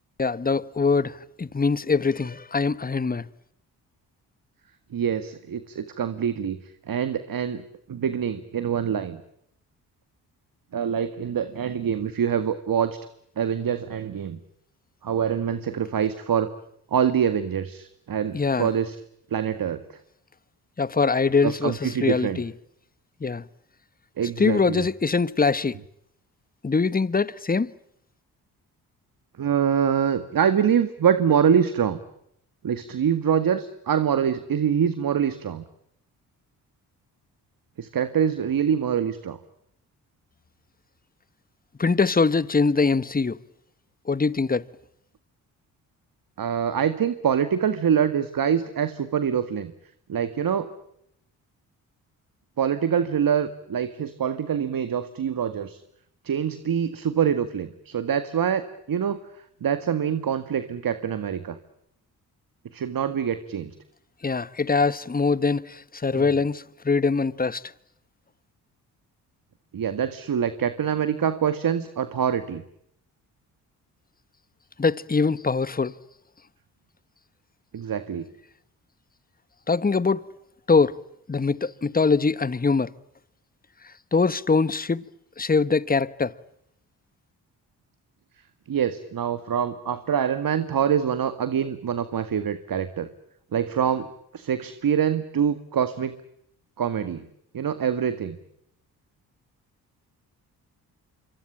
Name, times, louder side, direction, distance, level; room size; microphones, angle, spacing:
voice 1, 0.2-3.3 18.3-18.7 20.8-22.5 23.2-23.4 24.4-25.8 26.6-27.7 41.8-43.4 44.1-44.6 64.2-67.6 74.8-75.9 79.7-80.2 80.7-81.0 81.3-82.9 84.1-85.0 85.4-86.3, left 4 dB, 20° left, 1.3 m, -23 dB
voice 2, 4.9-6.6 6.9-7.6 7.9-9.2 10.7-13.0 13.4-14.4 15.0-16.5 16.9-19.0 19.3-19.8 21.4-22.4 24.2-24.8 29.4-32.0 32.6-35.6 37.8-39.4 46.4-49.7 50.1-50.7 52.6-55.8 56.2-59.2 59.6-61.6 62.7-63.8 66.1-66.2 69.7-72.6 77.7-78.3 88.7-93.1 93.5-94.1 94.3-96.1 96.8-97.2 97.5-98.4, right 8 dB, 55° right, 2.0 m, -25 dB
26.5 x 24.5 x 8.7 m
supercardioid pair, 60°, 39 cm